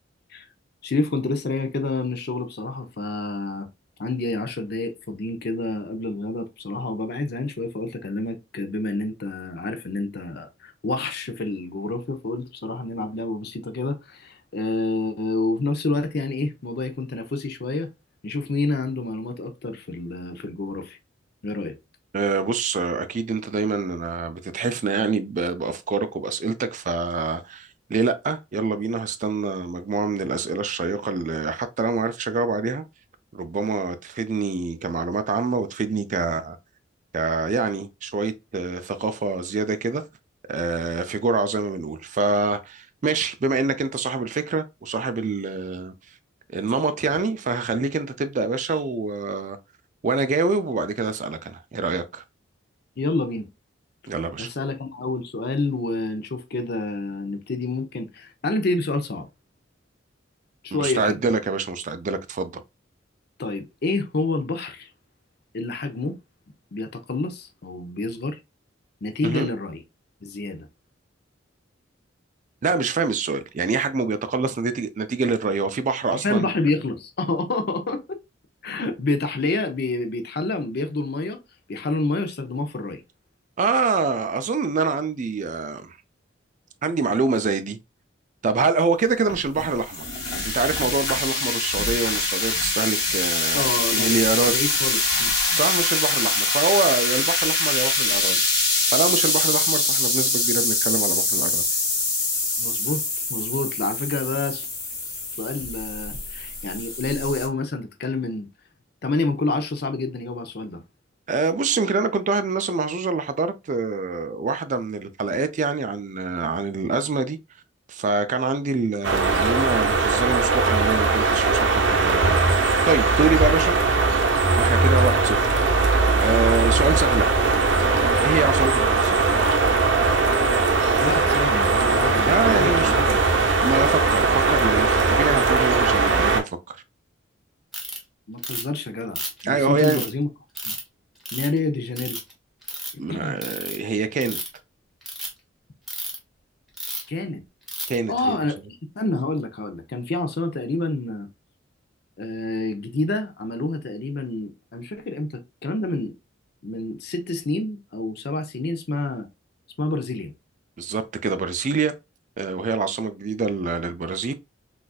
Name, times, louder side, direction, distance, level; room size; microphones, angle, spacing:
voice 1, 0.8-3.7 4.0-17.9 18.2-21.0 21.4-21.8 53.0-53.5 54.4-59.3 60.6-61.2 63.4-64.9 65.5-66.2 66.7-68.4 69.0-69.8 70.2-70.7 76.1-78.2 78.6-81.4 81.7-83.0 93.5-95.6 102.6-104.7 105.4-108.5 109.0-110.8 131.0-133.2 138.3-140.3 140.6-140.8 141.3-142.2 143.1-143.5 147.1-147.4 148.1-151.3 152.2-156.1 156.6-159.3 159.8-160.3, left 2 dB, 55° left, 0.6 m, -28 dB
voice 2, 22.1-32.8 33.3-36.6 37.1-40.0 40.5-45.9 46.5-49.6 50.0-52.2 54.1-54.5 60.7-62.6 69.2-69.5 72.6-76.5 83.6-86.0 86.8-87.8 88.4-90.0 90.4-94.5 95.5-98.4 98.9-101.6 111.3-117.4 117.9-122.3 122.8-123.7 124.6-125.5 126.2-127.4 127.8-129.3 132.3-132.9 133.6-136.8 139.4-140.0 143.0-144.4 147.9-148.4 160.8-161.9 162.4-164.3, right 4 dB, 40° right, 0.4 m, -25 dB
sound 1, 89.3-107.5, left 2 dB, 20° left, 1.3 m, -24 dB
sound 2, 119.0-136.4, right 3 dB, 80° right, 0.8 m, -19 dB
Ratchet pawl, 137.7-138.0 138.4-138.8 139.2-140.1 140.5-140.8 141.3-141.6 142.0-142.3 142.6-142.9 143.4-143.8 144.2-144.6 145.0-145.3 145.9-146.2 146.8-147.1 147.7-147.9, equal, ahead, 1.0 m, -31 dB
4.0 x 2.4 x 2.3 m
head